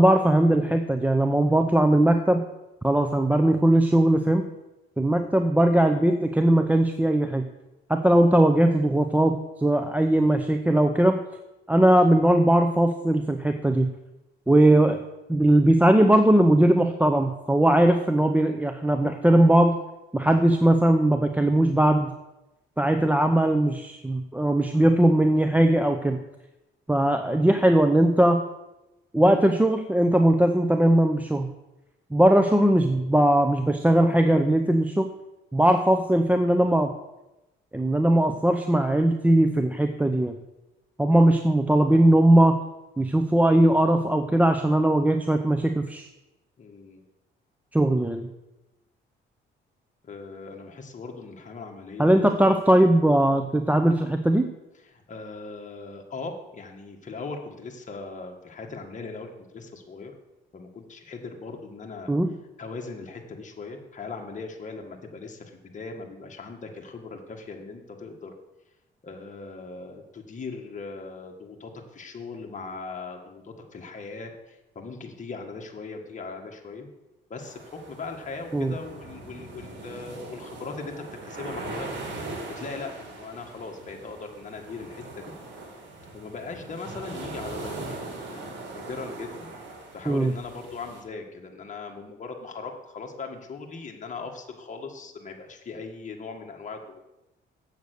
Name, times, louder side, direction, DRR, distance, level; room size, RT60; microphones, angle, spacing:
voice 1, 0.0-2.4 2.8-4.5 5.0-7.4 7.9-11.2 11.7-13.9 14.5-15.0 15.3-19.7 20.1-22.1 22.8-26.2 26.9-28.4 29.1-31.5 32.1-35.1 35.5-36.9 37.7-40.4 41.0-42.6 43.0-46.1 47.7-48.3 52.0-54.5 62.1-62.3 78.5-78.7 90.1-90.3, right 1 dB, 10° right, 5 dB, 0.6 m, -20 dB
voice 2, 46.6-47.0 50.0-52.5 54.8-60.1 60.5-62.1 62.6-68.3 69.0-76.9 77.3-85.3 86.1-89.5 89.9-97.0, left 4 dB, 40° left, 2 dB, 1.6 m, -39 dB
sound 1, 77.4-91.0, right 2 dB, 65° right, 2.5 m, -40 dB
8.0 x 6.8 x 6.6 m, 0.96 s
cardioid pair, 90°, 20 cm